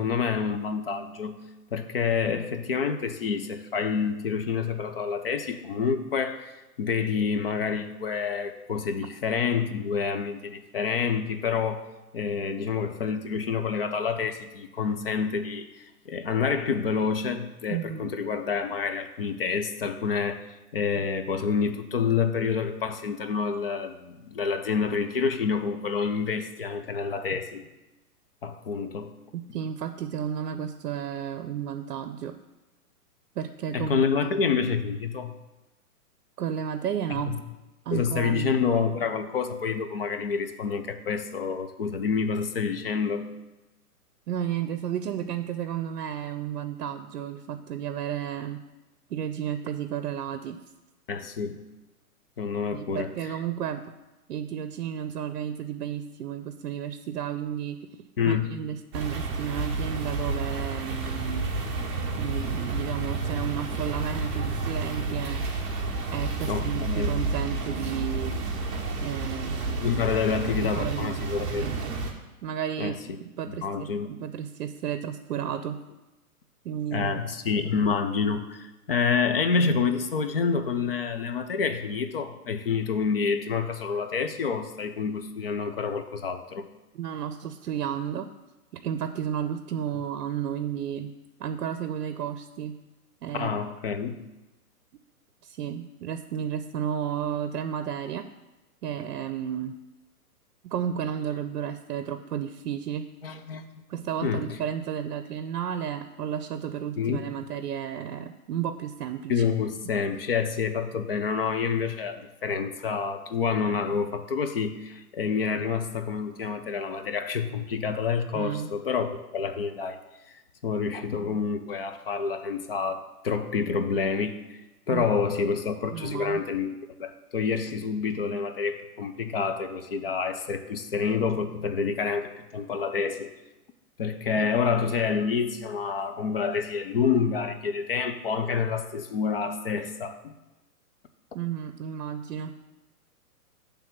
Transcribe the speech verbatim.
Secondo me è un vantaggio, perché effettivamente sì, se fai il tirocinio separato dalla tesi, comunque vedi magari due cose differenti, due ambienti differenti, però eh, diciamo che fare il tirocinio collegato alla tesi ti consente di eh, andare più veloce eh, per quanto riguarda magari alcuni test, alcune eh, cose, quindi tutto il periodo che passi all'interno del- dell'azienda per il tirocinio comunque lo investi anche nella tesi, appunto. Sì, infatti secondo me questo è un vantaggio, perché E con le comunque materie invece è finito. con le materie no, Cosa stavi ancora. dicendo ancora qualcosa? Poi dopo magari mi rispondi anche a questo. Scusa, dimmi cosa stavi dicendo. No, niente, sto dicendo che anche secondo me è un vantaggio il fatto di avere tirocini e tesi correlati. Eh sì, secondo me Sì, pure. perché comunque i tirocini non sono organizzati benissimo in questa università, quindi magari Mm. andes- andresti in un'azienda dove mm, diciamo, c'è un affollamento di studenti e, e questo Ok. non ti consente di, Di fare delle eh, di attività per fare come si deve. sì, Eh magari sì, potresti, immagino. potresti essere trascurato. Quindi Eh sì, immagino. Eh, e invece come ti stavo dicendo con le, le materie hai finito? Hai finito quindi ti manca solo la tesi o stai comunque studiando ancora qualcos'altro? no, no, sto studiando, perché infatti sono all'ultimo anno, quindi ancora seguo dei corsi. Eh, Ah, ok. Sì, rest- mi restano tre materie che ehm, comunque non dovrebbero essere troppo difficili. Questa volta, a Mm. differenza della triennale, ho lasciato per ultime le Mm. materie un po' più semplici. Più semplice, eh sì, hai fatto bene. No, no, io invece a differenza tua non avevo fatto così e mi era rimasta come ultima materia la materia più complicata del Mm. corso, però comunque alla fine dai, sono riuscito comunque a farla senza troppi problemi. Però sì, questo approccio Meno male. sicuramente è il migliore. Vabbè, togliersi subito le materie più complicate così da essere più sereni dopo e poter dedicare anche più tempo alla tesi. Perché ora tu sei all'inizio, ma comunque la tesi è lunga, richiede tempo anche nella stesura stessa. Mhm, immagino.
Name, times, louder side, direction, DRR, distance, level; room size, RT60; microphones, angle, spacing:
voice 1, 0.0-1.4 1.7-11.9 12.1-20.4 20.7-27.6 28.4-29.1 33.7-35.3 37.3-37.4 37.9-43.3 51.1-51.6 52.4-53.1 58.2-58.5 66.5-67.1 69.8-71.7 72.8-73.2 73.5-74.1 76.9-86.6 93.3-94.2 103.2-103.8 104.2-104.6 107.0-107.2 109.3-120.0 120.3-124.6 124.9-126.7 127.0-133.3 134.0-140.3, left 5 dB, 40° left, 8 dB, 0.5 m, -28 dB
voice 2, 17.7-18.1 21.0-21.1 29.3-32.4 33.4-34.1 36.4-37.4 37.8-38.5 44.3-48.6 49.1-50.6 52.7-53.8 54.3-57.8 58.3-61.5 62.2-65.4 66.1-68.4 69.0-69.9 70.7-71.8 72.4-75.8 76.6-77.3 86.9-88.3 88.7-91.1 91.4-92.8 93.2-93.5 95.4-98.3 98.8-99.8 100.6-103.1 103.9-109.4 118.3-118.7 124.9-125.1 125.9-126.4 134.4-134.5 141.3-142.5, right 9 dB, 70° right, 10 dB, 0.6 m, -32 dB
Plane over Parc Merl, 58.9-72.1, right 3 dB, 20° right, 0.7 m, -30 dB
9.2 x 3.5 x 5.8 m, 1.1 s
hypercardioid pair, 150°, 47 cm